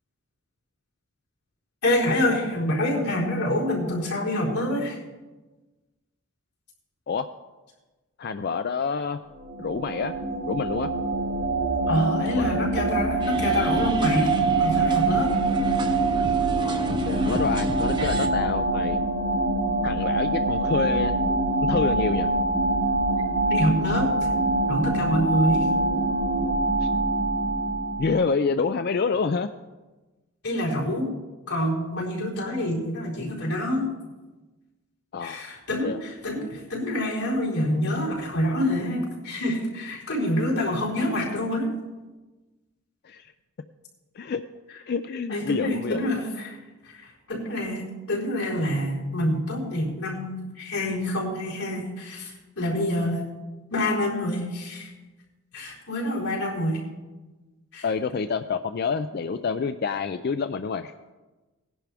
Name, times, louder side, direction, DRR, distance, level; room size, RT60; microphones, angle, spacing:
voice 1, 1.8-5.0 11.9-15.3 23.5-24.1 24.7-25.7 30.4-31.1 31.5-33.9 35.2-41.7 45.3-46.6 46.9-53.3 53.7-54.9 55.5-56.8 57.7-57.9, left 1 dB, 85° left, -4 dB, 4.3 m, -26 dB
voice 2, 8.2-9.2 9.6-10.1 10.5-10.9 12.3-12.6 16.5-19.0 19.8-21.1 21.6-22.3 26.8-26.9 28.0-29.5 35.1-35.4 35.8-36.0 43.0-43.3 44.2-44.4 44.9-46.1 57.8-60.9, left 5 dB, 45° left, 10 dB, 0.3 m, -27 dB
sound 1, 9.4-28.3, right 2 dB, 65° right, 1.4 m, -24 dB
sound 2, 13.2-18.3, right 1 dB, 20° right, 0.7 m, -33 dB
18.0 x 10.5 x 3.5 m, 1.2 s
head